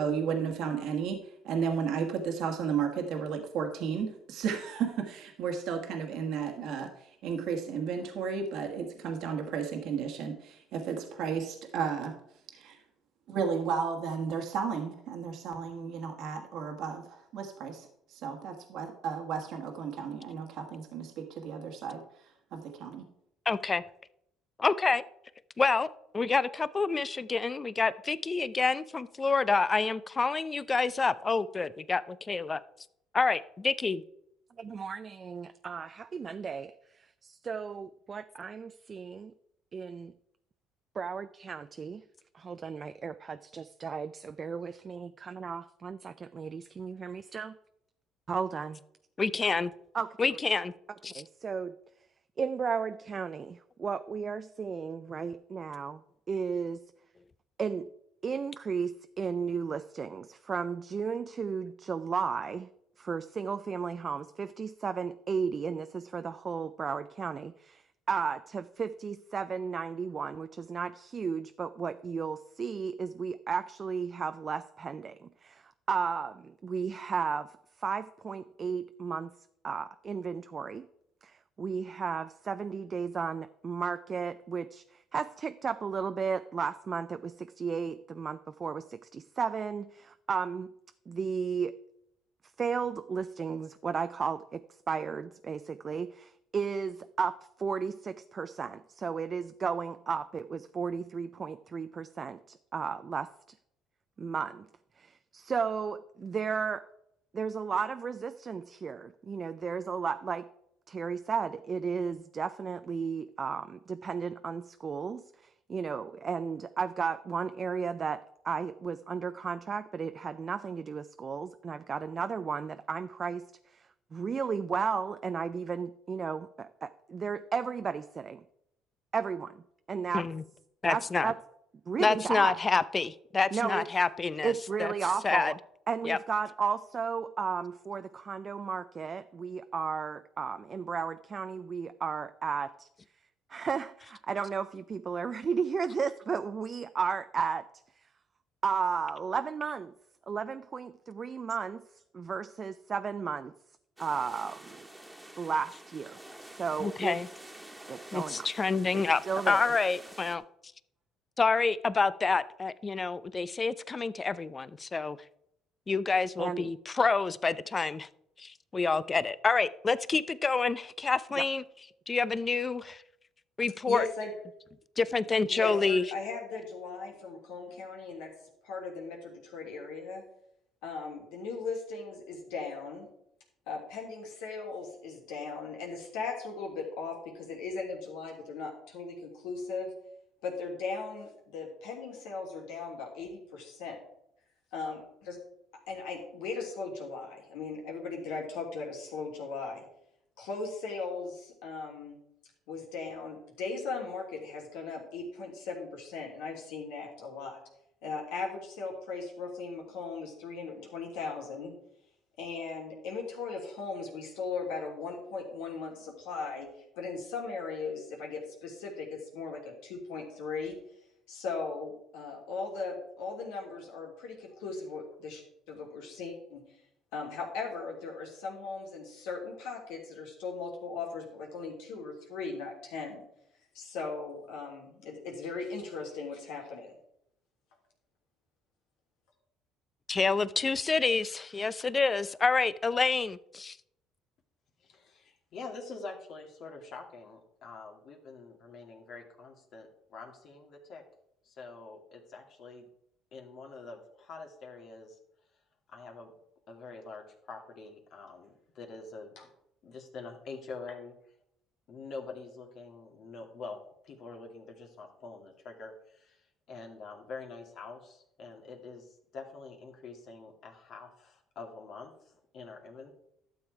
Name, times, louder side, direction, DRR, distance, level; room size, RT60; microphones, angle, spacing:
voice 1, 0.0-12.1 12.5-12.8 13.3-22.0 22.5-23.1, right 6 dB, 70° right, 3 dB, 1.4 m, -33 dB
voice 2, 23.5-23.8 24.6-25.0 25.6-25.9 26.1-32.6 33.1-34.0 49.2-49.7 50.2-50.7 51.0-51.2 130.1-130.4 130.8-131.3 132.0-134.5 134.8-134.9 135.2-135.5 136.0-136.2 156.8-157.3 158.1-159.2 159.5-160.4 161.4-165.2 165.9-168.1 168.4-171.6 172.1-173.0 173.6-174.1 175.0-176.0 240.1-243.8, left 4 dB, 30° left, 17 dB, 0.5 m, -28 dB
voice 3, 34.6-39.3 39.7-40.1 41.0-42.0 42.3-47.6 48.3-48.8 49.9-50.1 51.1-51.7 52.4-56.0 56.3-56.8 57.6-57.9 58.2-62.7 63.0-77.5 77.8-79.3 79.6-80.9 81.2-90.7 91.1-91.7 92.6-103.3 104.2-104.7 105.0-106.8 107.3-110.5 110.9-123.9 124.1-128.4 129.1-130.3 130.8-131.3 131.9-132.6 133.5-133.9 134.4-135.5 135.9-142.9 143.5-147.6 148.6-149.9 150.3-151.8 152.1-153.5 154.0-154.8 155.4-156.2 156.5-157.2 157.9-158.5 158.9-159.6 166.4-166.7 171.4-171.5, right 6 dB, 40° right, 11 dB, 0.4 m, -34 dB
sound 1, 154.0-160.4, right 1 dB, 10° right, 1.7 m, -48 dB
voice 4, 173.9-174.3 175.5-178.3 178.6-180.2 180.8-183.1 183.7-189.9 190.4-194.0 194.7-195.4 195.9-199.8 200.4-202.2 202.7-207.6 208.0-211.7 212.4-216.7 216.9-220.8 221.3-226.6 227.1-233.2 233.7-237.0 259.4-259.5, left 4 dB, 85° left, 0 dB, 3.1 m, -38 dB
voice 5, 244.8-251.0 251.4-252.9 253.3-255.2 255.9-256.3 256.7-259.3 259.8-261.1 261.9-263.8 264.0-266.4 266.7-273.1, left 4 dB, 60° left, 3 dB, 2.3 m, -46 dB
12.0 x 7.1 x 4.7 m, 0.75 s
supercardioid pair, 80°, 0 cm